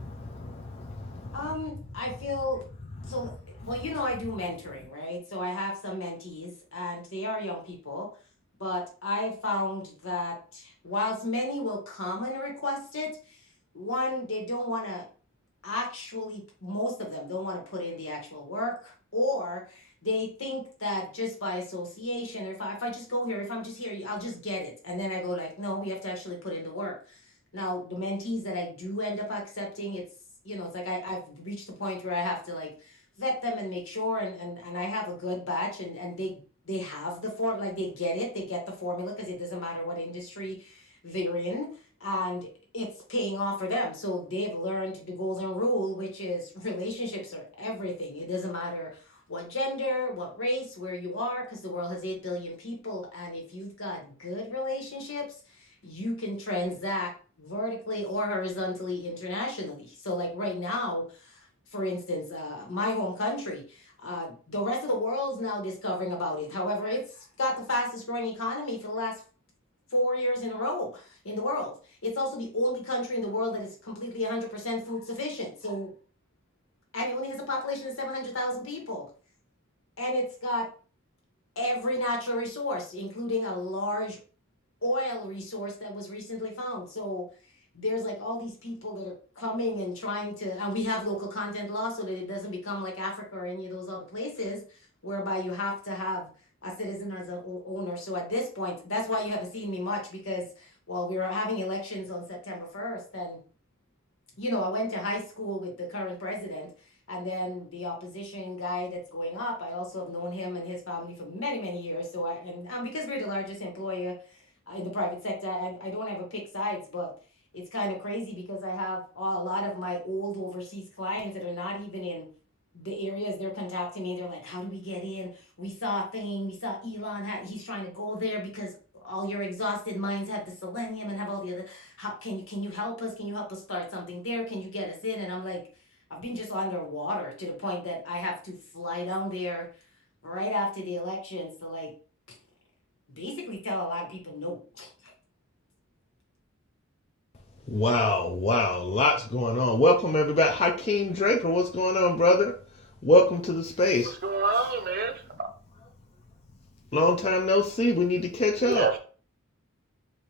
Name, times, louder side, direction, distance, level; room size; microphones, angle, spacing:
voice 1, 0.0-1.4 3.0-3.1 147.7-152.5 153.0-154.1 156.9-159.0, left 2 dB, 30° left, 0.5 m, -24 dB
voice 2, 1.3-2.6 3.1-3.3 3.6-8.1 8.6-13.1 13.7-15.0 15.6-26.9 27.5-30.0 30.4-41.7 42.0-48.9 49.3-55.2 55.8-57.1 57.4-61.4 61.7-69.1 69.9-71.7 72.0-75.9 76.9-79.0 80.0-80.7 81.5-84.2 84.8-87.3 87.7-94.6 95.0-96.3 96.6-103.4 104.4-106.7 107.1-114.2 114.7-117.1 117.5-122.3 122.7-125.3 125.6-128.7 129.0-135.6 136.1-139.7 140.2-141.9 143.2-144.9, left 1 dB, 80° left, 1.5 m, -32 dB
voice 3, 154.2-155.1 158.6-159.0, right 3 dB, 45° right, 0.6 m, -26 dB
4.5 x 2.5 x 3.2 m
head